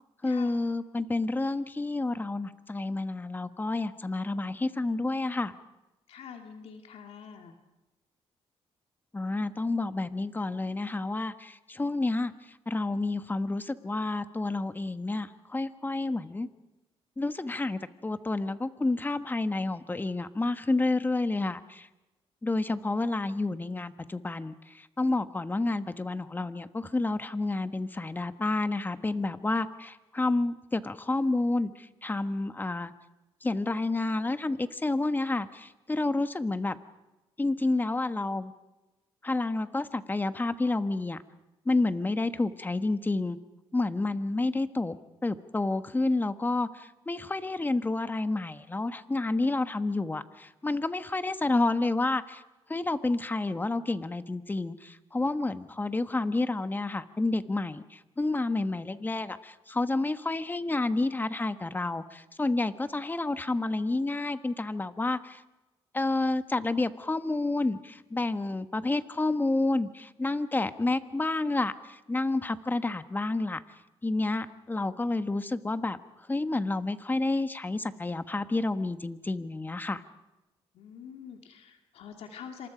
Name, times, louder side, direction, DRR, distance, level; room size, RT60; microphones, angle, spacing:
voice 1, 0.2-5.5 9.1-12.3 12.7-16.5 17.2-21.9 22.4-32.9 33.4-36.8 37.4-38.5 39.2-41.2 41.6-43.4 43.7-45.0 45.2-52.4 52.7-65.4 65.9-73.6 74.0-76.0 76.3-80.0, left 2 dB, 20° left, 11 dB, 1.3 m, -29 dB
voice 2, 6.1-7.5 80.7-82.7, left 7 dB, 75° left, 4 dB, 2.2 m, -45 dB
28.0 x 26.5 x 5.1 m, 1.0 s
cardioid pair, 100°, 11 cm